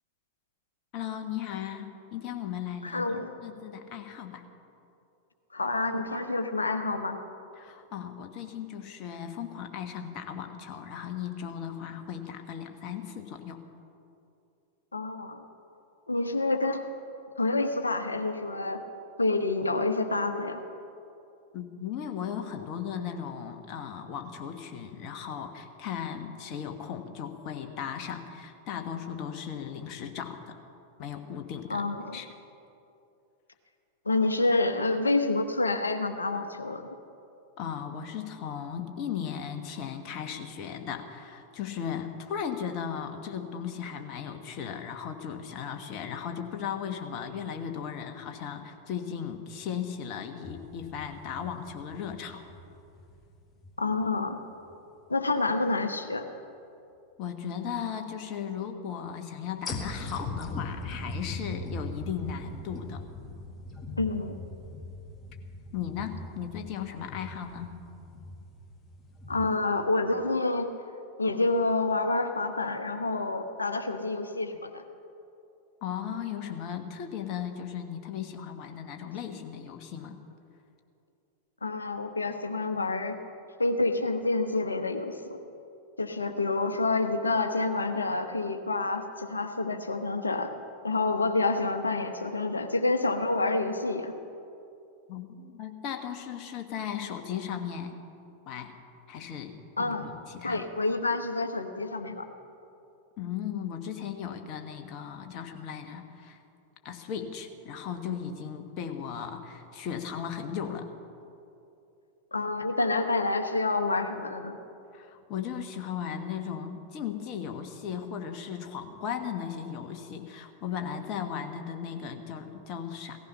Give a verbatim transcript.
Hello，你好呀，今天我们来聊聊 Hello，各自的爱好吧。好啊，你平时有什么爱好吗？哦，我最近就是疯狂爱上打网球，然后一周的话会打个两三次左右。哦，你是跟朋友一起打，还是说会摇一些搭子呀？嗯，因为我有很多个那种呃网球群，然后看谁有空就会搭上，大多数都是临时找的，没有固定的人哦，士。那你是呃为什么突然爱上打网球了？呃，我是从一年前开始学的，就是突然觉得这个东西还蛮有趣的，然后就想要学，然后就不知道为什么越来越多人好像最近掀起了一一番打网球的热潮。哦，那它难不难学？我觉得就是如果想要打得好的话，还是有一定难度的。嗯，你呢？你最近有什么爱好呢？啊，我最近也就玩玩滑板，然后打打手机游戏什么的。哦，有什么特别的，就是你特别喜欢玩的哪种类型的游戏吗？啊，我比较喜欢玩非对称竞技类的游戏。就是比如说一个监管者可以挂其他四个求生者，然后我比较喜欢扮演求生者，就跟小时候玩的游戏一样。哦，呃大多数是在手机上面玩，还是有没有嗯，其他的？对，我一般是在手机上面玩。嗯，我之前有一个那个叫什么来着？啊，Switch，然后就已经被我雪藏了很久了。啊，你本来买来是要玩什么的呢？我就喜欢玩那种竞技游戏，或者是闯关的那些游戏。我本来在玩它的那个叫叫啥？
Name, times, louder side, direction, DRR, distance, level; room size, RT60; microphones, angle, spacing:
voice 1, 0.9-4.5 7.6-13.6 21.5-30.5 31.0-31.8 32.1-32.3 37.6-52.5 57.2-63.1 65.7-67.7 75.8-80.2 95.1-98.0 98.5-98.7 99.1-100.7 103.2-106.4 106.8-110.9 114.9-123.2, left 8 dB, 40° left, 5 dB, 1.5 m, -36 dB
voice 2, 2.8-3.3 5.5-7.2 14.9-15.4 16.1-16.8 17.4-18.8 19.2-20.6 31.7-32.2 34.0-36.9 53.8-54.4 55.1-56.2 64.0-64.4 69.3-70.7 71.2-74.8 81.6-83.2 83.6-85.4 86.0-90.5 90.8-94.1 99.8-100.0 100.4-102.3 112.3-114.6, left 3 dB, 80° left, 8 dB, 1.0 m, -28 dB
sound 1, 50.4-54.2 54.7-54.8 59.7-69.6, left 2 dB, 25° left, 1.7 m, -40 dB
17.5 x 14.5 x 5.7 m, 2.7 s
figure-of-eight pair, 90°, 0 cm